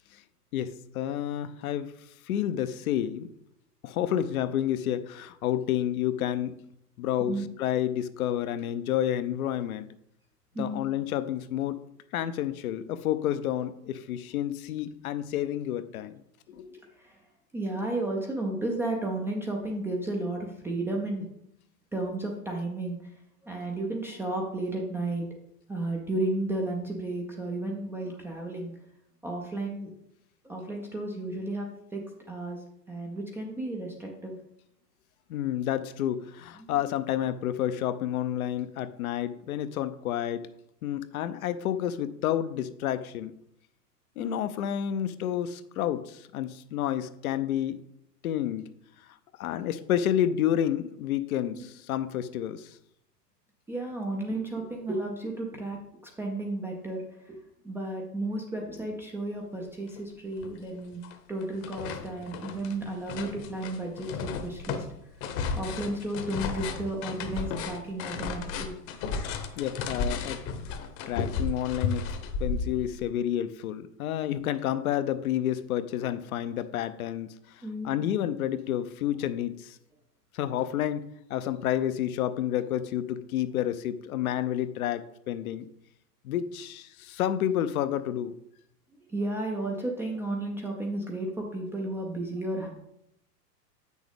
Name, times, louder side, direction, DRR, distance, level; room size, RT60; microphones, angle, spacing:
voice 1, 0.5-1.9 2.3-3.3 3.8-6.5 7.0-9.9 10.6-11.8 12.1-16.2 16.5-16.8 35.3-40.5 40.8-43.3 44.2-47.8 48.2-48.7 49.4-52.7 69.6-70.4 70.7-70.8 71.1-72.1 72.4-79.8 80.3-85.7 86.2-88.3, left 11 dB, 60° left, 12 dB, 0.6 m, -30 dB
voice 2, 17.5-21.3 21.9-23.0 23.4-25.2 25.7-28.7 29.2-29.9 30.4-31.7 31.9-32.0 32.3-32.6 32.9-34.3 36.6-36.7 44.2-44.4 51.5-51.6 53.7-57.4 57.6-61.0 61.3-64.8 65.6-68.7 77.6-77.9 89.1-92.7, right 2 dB, 5° right, -1 dB, 0.4 m, -33 dB
sound 1, 60.0-60.1 60.4-61.2 61.4-73.1, left 5 dB, 40° left, 0.9 m, -34 dB
7.8 x 6.3 x 3.5 m, 0.77 s
hypercardioid pair, 110°, 48 cm